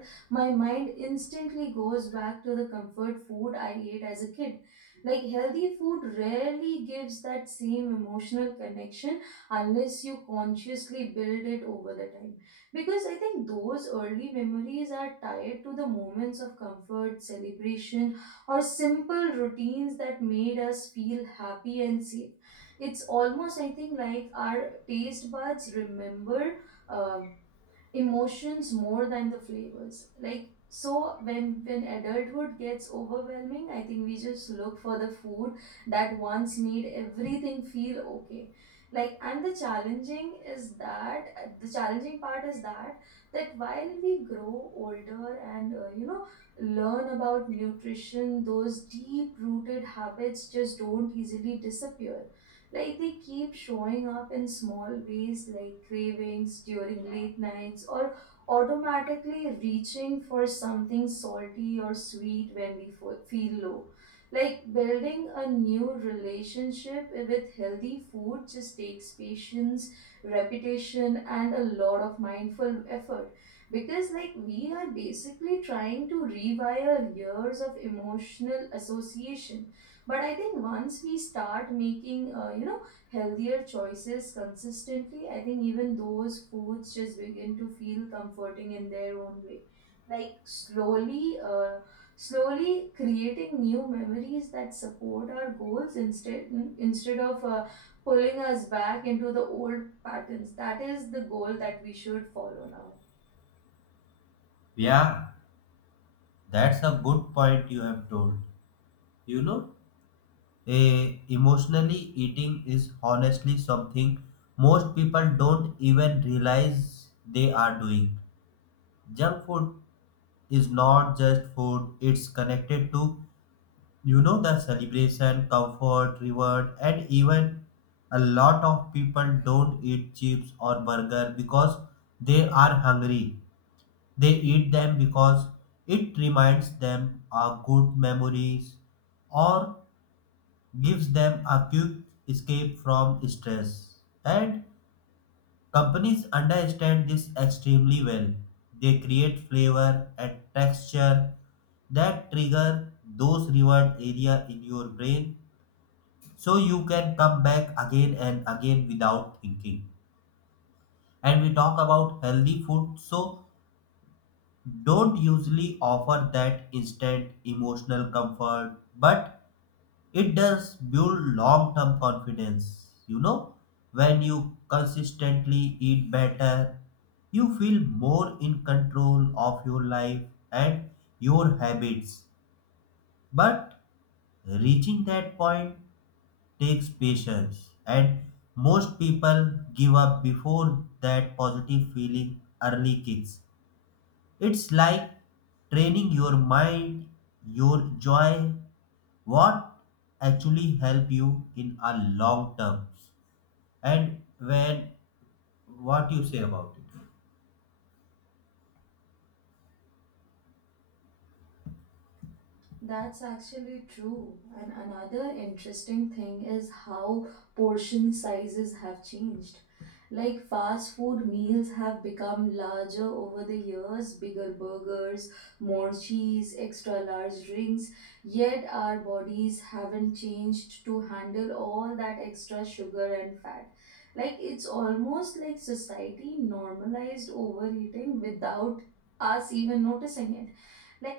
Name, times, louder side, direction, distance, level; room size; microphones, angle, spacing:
voice 1, 0.0-27.3 27.9-30.4 30.7-89.6 90.1-102.9 212.8-238.7 239.2-241.1, right 7 dB, 60° right, 1.3 m, -32 dB
voice 2, 104.8-105.3 106.5-108.4 109.3-109.7 110.7-114.2 114.6-118.1 119.1-119.7 120.5-123.2 124.0-127.6 128.1-131.8 132.2-133.3 134.2-135.5 135.9-138.6 139.3-139.7 140.7-142.0 142.3-143.9 144.2-144.7 145.7-148.4 148.7-151.3 151.9-155.3 156.4-159.8 161.2-163.4 164.7-169.3 170.1-172.7 173.1-173.5 173.9-176.7 177.3-180.2 180.5-180.8 181.2-182.2 183.3-183.7 184.4-185.8 186.6-187.5 187.9-188.3 188.6-192.3 192.6-193.2 194.4-195.1 195.7-197.0 197.4-198.6 199.3-199.7 200.2-202.8 203.8-204.9 205.7-206.7 206.9-207.0, left 9 dB, 85° left, 1.1 m, -24 dB
6.2 x 2.4 x 2.3 m
omnidirectional pair, 1.6 m